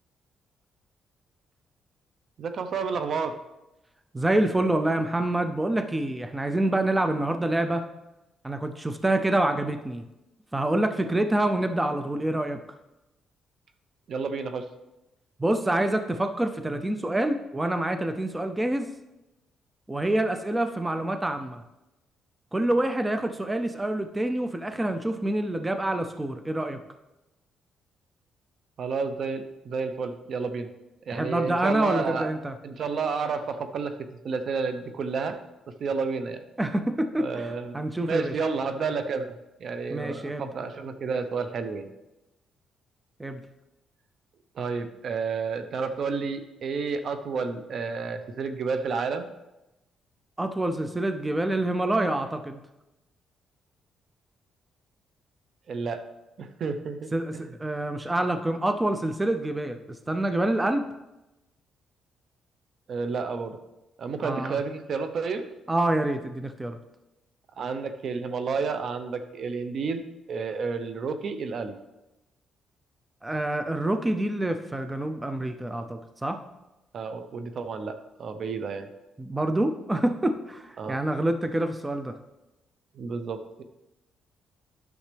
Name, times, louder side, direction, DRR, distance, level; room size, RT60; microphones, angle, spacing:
voice 1, 2.4-3.3 14.1-14.7 28.8-30.7 31.1-32.3 32.6-33.9 34.2-35.4 35.8-36.4 37.2-41.9 44.5-49.3 55.7-56.0 56.4-57.4 62.9-63.6 64.0-65.5 67.6-70.0 70.3-71.8 76.9-78.9 80.8-81.0 82.9-83.6, right 5 dB, 55° right, 9 dB, 0.7 m, -31 dB
voice 2, 4.1-7.8 8.4-10.0 10.5-12.6 15.4-18.9 19.9-21.6 22.5-26.8 31.1-32.5 36.6-38.3 39.9-40.5 43.2-43.4 50.4-52.6 57.1-57.3 57.6-60.9 64.2-64.6 65.7-66.8 73.2-76.4 79.2-82.2, right 1 dB, 15° right, 8 dB, 0.6 m, -27 dB
10.5 x 6.4 x 3.4 m, 0.96 s
cardioid pair, 90°, 0 cm